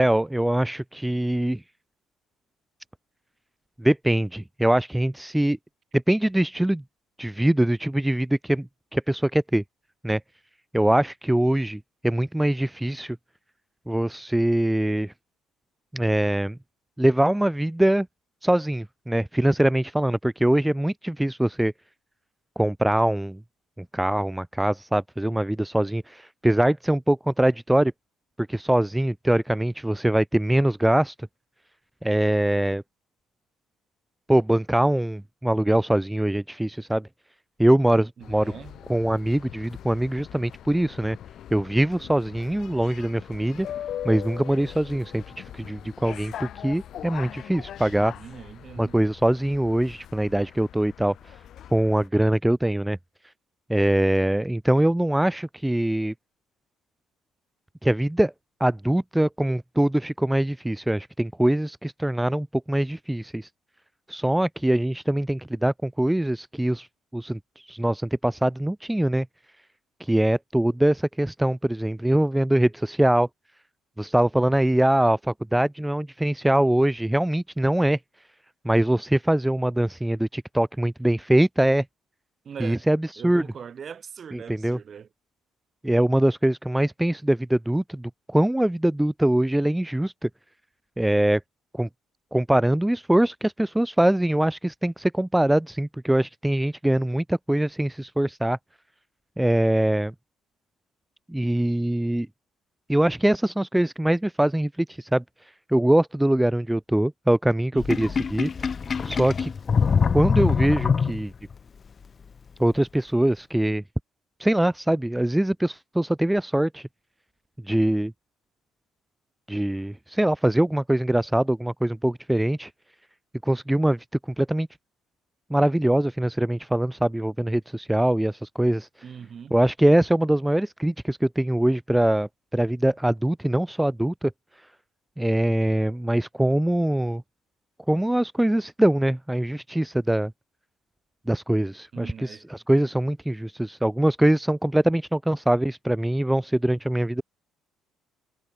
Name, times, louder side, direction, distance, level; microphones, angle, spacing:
voice 1, 0.0-1.6 3.8-5.6 5.9-6.8 7.2-9.6 10.0-10.2 10.7-13.2 13.9-15.1 15.9-16.6 17.0-18.1 18.4-21.7 22.6-23.4 23.8-27.9 28.4-31.1 32.0-32.8 34.3-37.1 37.6-38.5 38.9-41.2 41.5-43.7 44.0-48.1 48.8-51.1 51.7-53.0 53.7-56.1 57.8-58.3 58.6-63.5 64.1-66.9 67.1-69.3 70.0-73.3 74.0-78.0 78.6-81.8 82.6-83.4 84.5-84.8 85.8-90.3 91.0-91.4 91.7-91.9 92.3-98.6 99.4-100.1 101.3-102.3 102.9-105.2 105.7-108.7 109.0-109.5 110.1-111.3 112.6-113.8 114.4-116.9 117.7-118.1 119.5-122.7 123.4-124.0 124.4-124.7 125.5-128.9 129.5-134.3 135.2-137.2 137.9-140.3 141.3-147.2, right 1 dB, 5° right, 0.6 m, -23 dB
sound 1, 38.2-52.1, left 10 dB, 60° left, 5.9 m, -41 dB
voice 2, 38.2-38.8 48.0-49.0 82.4-82.8 83.2-85.1 107.7-108.1 129.0-129.5 141.9-142.4, right 7 dB, 45° right, 1.7 m, -41 dB
Sink (filling or washing), 107.8-111.5, left 6 dB, 35° left, 0.6 m, -23 dB
cardioid pair, 105°, 0 cm